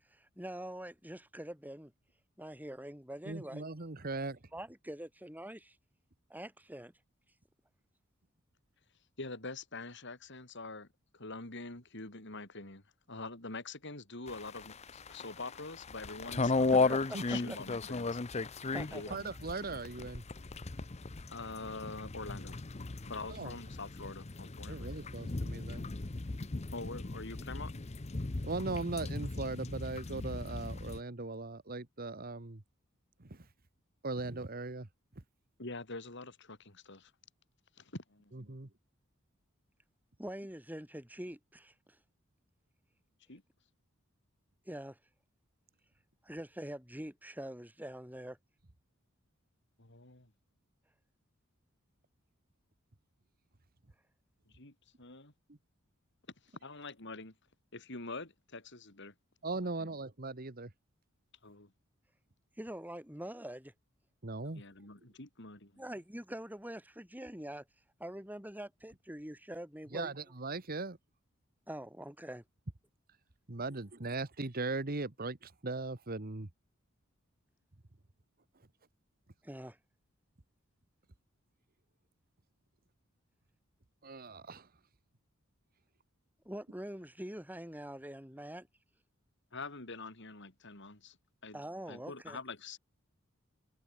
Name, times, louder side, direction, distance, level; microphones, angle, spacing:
voice 1, 0.2-1.9 2.4-3.6 4.5-5.8 6.3-6.9 16.9-17.6 18.7-19.2 40.2-41.7 44.7-45.0 46.2-48.4 62.6-63.7 65.8-67.6 68.0-70.1 71.7-72.4 79.4-79.8 86.4-88.7 91.5-92.4, right 1 dB, 10° right, 7.8 m, -44 dB
voice 2, 3.2-4.4 17.1-17.2 19.1-20.2 23.3-23.6 24.7-25.9 28.4-32.6 33.2-33.5 34.0-34.9 38.3-38.7 55.5-55.6 59.4-60.7 64.2-64.6 69.9-71.0 73.5-76.5 84.0-84.7, right 3 dB, 45° right, 1.4 m, -39 dB
voice 3, 9.2-10.9 11.1-12.8 13.1-18.2 18.7-19.3 21.3-22.6 23.1-25.0 26.7-27.7 35.6-37.1 37.8-38.3 43.3-43.4 49.8-50.3 54.5-55.3 56.4-57.3 57.7-59.1 59.8-59.9 61.4-61.7 64.6-65.8 89.5-91.2 91.4-91.6 91.9-92.8, left 3 dB, 60° left, 4.1 m, -45 dB
sound 1, 14.3-31.0, left 3 dB, 30° left, 0.7 m, -36 dB
head